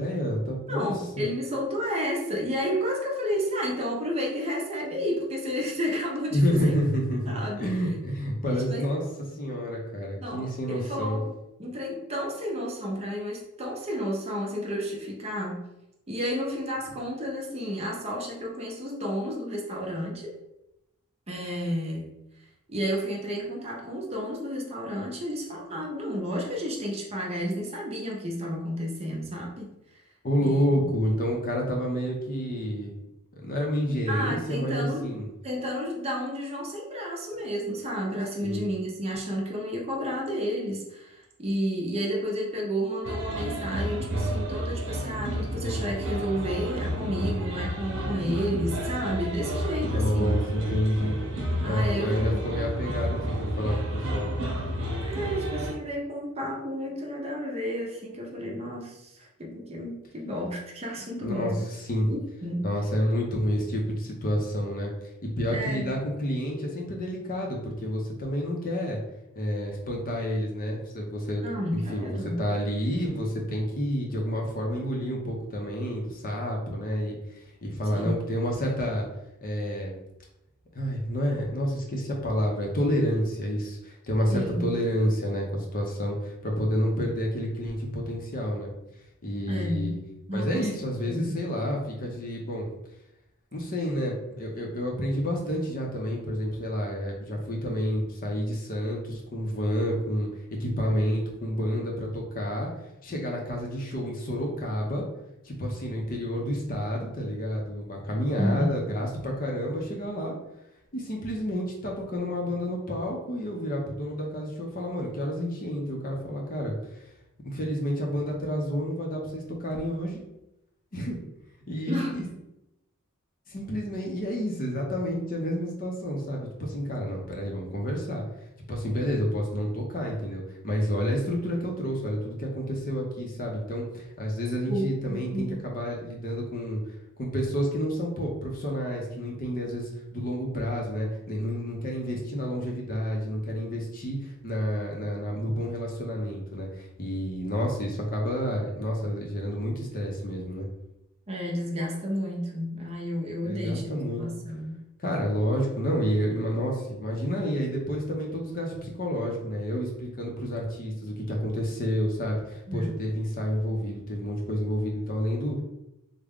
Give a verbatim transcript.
É, tá, Não, ele nossa. me soltou essa. E aí quase que eu falei assim, ah, então aproveita e recebe aí, porque você, você acabou de fazer, sabe? E tipo, Parece, nossa senhora, cara, que não, sem ele noção. falou um trem tão sem noção pra mim, mas tão sem noção, assim, pra justificar. E aí, no fim das contas, assim, a sorte é que eu conheço os donos do restaurante. É, e aí eu fui, entrei em contato com os donos do restaurante e eles falaram, não, lógico que a gente tem que te pagar. Eles nem sabiam o que estava acontecendo, sabe? Ô, E, louco, então o cara tava meio que. Não era uma ah, ingerência, mas tentando, assim. tentando dar um de João sem braço mesmo, sabe? Pra cima de Sim. mim, assim, achando que eu não ia cobrar deles. E, e aí depois ele pegou, mandou uma mensagem, tipo assim, toda, tipo assim, ah, tudo que você tiver que resolver é comigo, não é com, com eles, sabe? Desse jeito, assim. Nossa, entendi. Ah, Não, eu ainda eu, ficou meio apegado assim, foi falar com o pessoal. é, tipo assim, veio com um papo muito nada a ver, assim, que eu falei, nossa, que, que, que bosta, que assunto Nossa, bosta. sim. Enfim, Nossa, é muito ruim esse tipo de situação, né? E pior que lidar é, com o cliente é sempre delicado, porque você também não quer eh, espantar eles, né? Você, você- não, não enfim, você quero. tá ali, você tem que, de alguma forma, engolir um pouco também do sapo, né? E, e falar, não, Sim, tem uma certa. eh, Ai, não é. Nossa, esqueci a palavra. É tolerância, isso. Tem uma certa sim, tolerância, né, com a situação, para poder não perder aquele cliente potencial, né? é, E. Mas não, é com isso, às vezes, certeza. sei lá, fica de. Bom, não sei, né? Eu, eu, eu aprendi bastante já também, por exemplo, sei lá, eh, já fui também sair de Santos com van, com equipamento, com banda para tocar, chegar na casa de show em Sorocaba, tipo assim, no interior do estado, tá ligado? Uma caminhada, Uhum. gasto pra caramba, chegar lá e simplesmente tá tocando uma banda no palco e eu virar pro dono da casa de show e falar, mano, que horas a gente entra? E o cara falar, cara, infelizmente a banda atrasou, não vai dar pra vocês tocarem hoje. E, simplesmente, e é isso, exatamente a mesma situação, sabe? Tipo assim, cara, não, peraí, vamos conversar. Tipo assim, beleza, eu posso não tocar, entendeu? Mas olha a estrutura que eu trouxe, olha tudo que aconteceu aqui, sabe? Então, às vezes a gente também tem que Uhum. acabar lidando com, com pessoas que não são, pô, profissionais, que não entendem, às vezes, do longo prazo, né? Nem- Não, não querem investir na longevidade, não querem investir na, na- na- no bom relacionamento, né? E, nossa, isso acaba, nossa, gerando muito estresse mesmo, né? É, desgasta muito. Ai, eu, eu odeio esse Desgasta tipo de muito. situação. Cara, lógico, não, e eu- mas, nossa, imagina aí, aí depois também todo o desgaste psicológico, né? Eu explicando para os artistas o que que aconteceu, sabe? Poxa, É. teve ensaio envolvido, teve um monte de coisa envolvida, então além do,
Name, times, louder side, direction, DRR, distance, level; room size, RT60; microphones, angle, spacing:
voice 1, 0.0-0.9 6.3-9.0 9.4-11.2 30.2-32.9 33.4-35.3 38.4-38.6 49.9-51.2 51.7-54.3 61.2-62.1 62.6-64.9 65.2-69.0 69.4-71.4 71.7-72.1 72.4-77.2 77.6-79.1 79.4-79.9 80.7-88.7 89.2-90.0 90.3-92.7 93.5-100.3 100.6-102.7 103.0-105.0 105.4-110.4 110.9-116.7 117.4-120.2 120.9-121.2 121.7-122.3 123.5-128.2 128.7-136.8 137.2-150.7 153.4-154.2 155.0-165.6, equal, 40° left, 0 dB, 0.7 m, -29 dB
voice 2, 0.7-6.7 7.3-7.7 8.5-8.9 10.2-11.3 11.6-15.6 16.1-20.4 21.3-22.1 22.7-29.7 30.4-30.9 34.1-35.2 35.4-50.3 51.6-52.4 55.0-61.6 62.0-62.7 65.5-65.9 71.4-72.5 77.9-78.2 84.3-84.7 89.5-90.0 90.3-90.7 91.1-91.4 108.4-108.9 121.9-122.1 134.7-135.6 151.3-154.8 162.7-163.0, equal, 30° right, -2 dB, 0.7 m, -31 dB
sound 1, 43.0-55.7, equal, 60° right, 0.9 m, -30 dB
3.6 x 2.1 x 3.5 m, 0.88 s
head